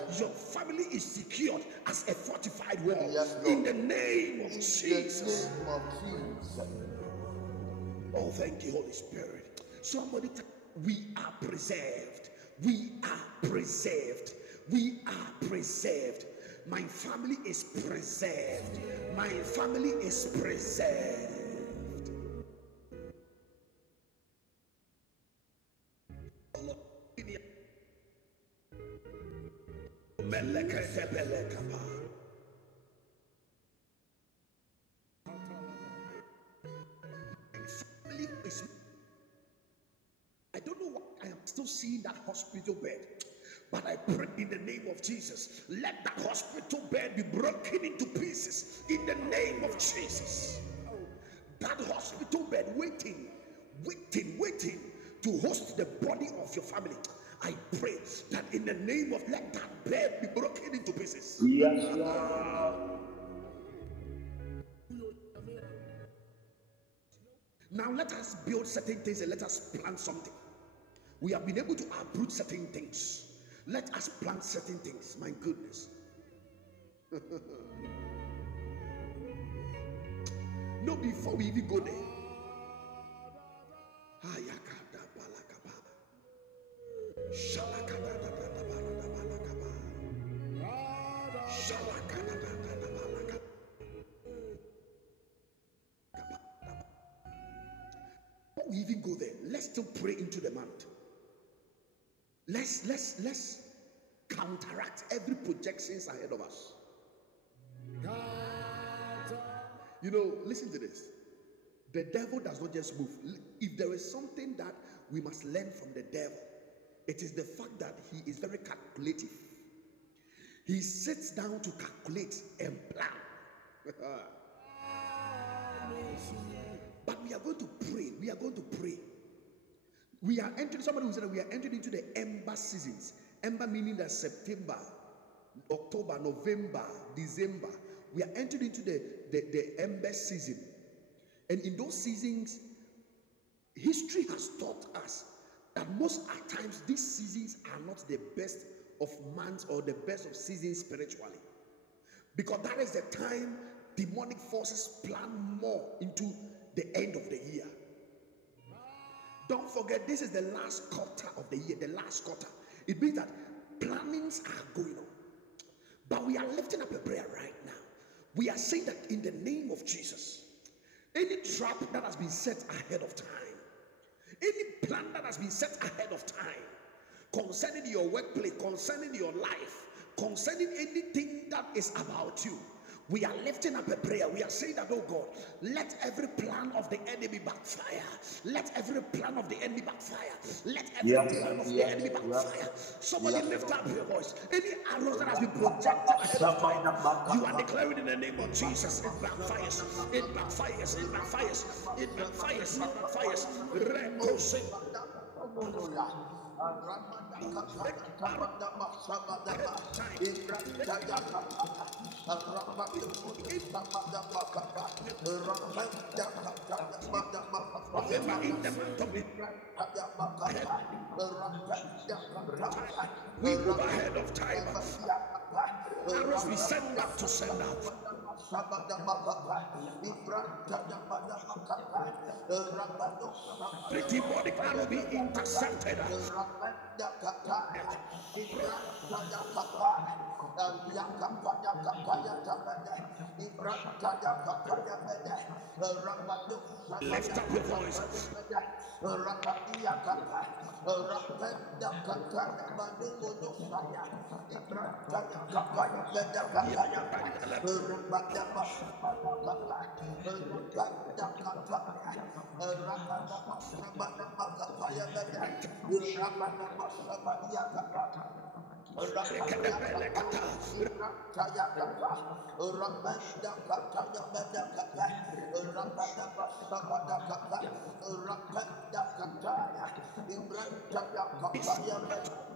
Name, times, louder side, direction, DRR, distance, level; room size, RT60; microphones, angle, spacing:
voice 1, 0.1-10.4 10.8-22.4 22.9-23.1 26.1-26.7 27.2-27.4 28.7-29.9 30.2-32.1 35.3-36.2 36.6-38.7 40.5-43.0 43.4-61.4 61.8-64.6 64.9-66.1 67.2-67.3 67.7-70.4 71.0-93.4 93.8-94.6 96.1-96.8 97.2-98.2 98.6-100.7 102.5-103.6 104.3-106.7 107.6-111.1 111.9-116.4 117.1-119.4 120.3-123.2 123.8-129.0 130.2-133.1 133.4-135.0 135.7-140.7 141.5-142.6 143.8-145.2 145.8-148.6 149.0-151.4 152.1-153.7 154.0-156.3 156.7-157.7 158.6-163.5 163.8-165.1 165.8-170.4 170.9-173.6 174.2-176.8 177.1-196.8 197.3-204.7 205.6-205.9 207.4-207.9 208.2-208.5 209.5-209.7 210.0-210.2 210.7-211.2 212.9-213.1 213.4-213.6 215.0-215.2 217.9-219.2 220.5-220.7 222.7-222.9 223.4-225.0 226.0-227.9 233.9-236.3 237.7-237.9 238.5-238.7 247.0-248.3 256.6-256.8 257.1-257.6 258.3-259.7 260.0-260.2 263.6-263.8 265.4-265.7 269.0-270.9 281.5-281.8 282.1-282.3, right 7 dB, 35° right, 10 dB, 0.4 m, -37 dB
voice 2, 3.0-3.6 4.5-6.7 61.4-62.7 191.0-191.3 191.6-191.9 192.2-192.4 193.2-193.7 195.1-197.6 198.4-200.5 200.9-201.5 201.9-202.5 202.8-202.9 203.2-203.4 204.2-204.4 204.9-205.0 205.4-206.1 206.6-209.8 210.2-211.9 212.3-212.9 213.2-214.9 215.2-215.9 216.2-216.8 217.1-218.6 219.1-220.8 221.2-221.8 222.1-223.1 223.4-223.8 224.2-224.3 224.5-225.2 225.5-225.7 226.1-226.7 227.0-227.1 227.4-227.6 227.9-229.6 230.0-232.1 232.5-233.3 233.6-234.3 234.6-235.7 236.1-238.0 238.4-238.8 239.1-240.0 240.6-243.0 243.4-245.0 245.3-245.4 245.8-246.6 246.9-247.6 247.9-248.0 248.3-249.5 249.8-250.5 250.8-251.5 251.8-254.1 254.7-255.3 255.5-257.3 257.6-258.7 259.0-259.9 260.2-260.9 261.2-262.2 262.6-265.5 265.9-268.1 269.0-269.8 270.2-270.3 270.7-271.7 272.0-272.2 272.6-275.1 275.5-277.6 278.0-278.7 278.9-279.9 280.3-282.2, right 2 dB, 15° right, 5 dB, 0.8 m, -36 dB
voice 3, 204.8-208.1 208.7-208.9 209.3-210.2 210.5-210.6 210.9-211.5 212.0-213.8 214.1-216.5 216.8-217.6 218.1-218.4 219.4-219.5 220.2-223.3 223.7-223.8 224.1-224.2 225.0-225.1 225.5-225.6 225.9-226.5 227.9-228.4 228.8-232.4 232.7-234.7 235.0-235.1 237.2-240.1 240.4-242.4 242.7-244.4 244.6-245.9 246.2-247.6 249.0-249.2 249.9-250.3 250.6-259.7 260.0-260.8 261.1-269.7 270.8-270.9 271.4-271.5 271.7-281.0 281.3-282.4, left 5 dB, 70° left, 5 dB, 1.1 m, -47 dB
Liquid, 209.7-217.1, left 7 dB, 40° left, 0.6 m, -49 dB
sound 1, 233.3-234.5 238.0-240.3 241.5-241.7 242.3-242.4 242.9-243.0 243.8-243.9 244.4-244.6, left 2 dB, 20° left, 1.1 m, -54 dB
8.1 x 7.3 x 8.7 m, 3.0 s
cardioid pair, 90°, 30 cm